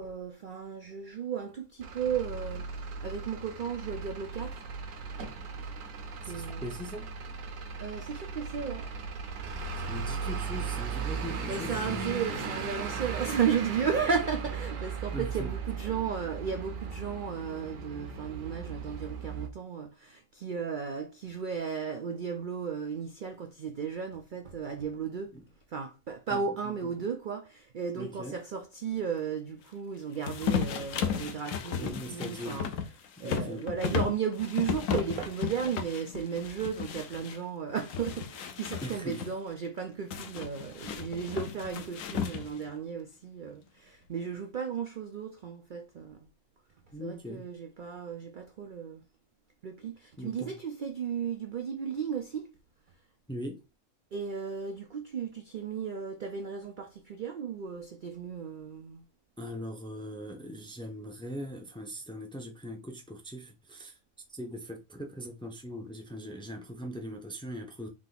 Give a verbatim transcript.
Enfin, euh, je joue un tout petit peu euh, avec mon copain, je joue à Diablo quatre. C'est sur P C ça euh, C'est sur P C, ouais. Ça me dit quelque chose, ça me dit beaucoup de choses. C'est un jeu, c'est un avancé, là, c'est un jeu de vieux. Parce qu'en fait, il y a beaucoup de gens, euh, il y a beaucoup de gens euh, de, enfin, de mon âge, d'environ quarante ans, euh, qui, euh, qui jouaient à, au Diablo euh, initial quand ils étaient jeunes, en fait, à Diablo deux. Enfin, pas, pas au un, mais au deux, quoi. Et donc, okay. Quand c'est ressorti, euh, du coup, ils ont gardé euh, les graphiques. Enfin, euh, voilà, ils l'ont remis au bout du jour, quoi. Il est plus moderne, mais c'est le même jeu, donc il y a plein de gens euh, qui sont tombés dedans. J'ai plein de copines. Euh, j'ai offert à une copine l'an dernier aussi. Euh, mais je joue pas grand-chose d'autre, hein, en fait. C'est okay. vrai que j'ai pas, j'ai pas trop le, le pli. Tu okay. me disais que tu fais du, du bodybuilding aussi ? Oui. Et euh, du coup, tu, tu t'y es mis, euh, t'avais une raison particulière ou euh, c'était venu euh... Alors, euh, j'aimerais, enfin, ces derniers temps, j'ai pris un coach sportif. J'essaie de faire très très attention. J'ai, enfin, j'ai, j'ai un programme d'alimentation et un, pro,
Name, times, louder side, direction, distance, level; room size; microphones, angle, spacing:
voice 1, 0.0-4.7 6.3-6.7 7.8-8.9 11.5-25.4 25.7-32.7 33.2-46.3 47.0-49.0 49.6-52.5 54.1-59.0, right 7 dB, 85° right, 0.4 m, -34 dB
Truck / Idling, 1.8-19.5, right 5 dB, 65° right, 1.1 m, -37 dB
voice 2, 6.2-7.1 9.8-12.1 15.1-15.5 25.3-25.4 26.3-27.1 27.9-28.4 31.7-32.6 33.2-33.7 38.8-39.2 46.9-47.4 50.2-50.5 53.3-53.6 59.4-64.0 64.3-67.9, equal, 5° left, 0.4 m, -41 dB
sound 1, 30.2-37.4 37.8-39.3 40.1-42.7, left 7 dB, 70° left, 1.0 m, -34 dB
3.6 x 2.8 x 4.0 m
omnidirectional pair, 1.5 m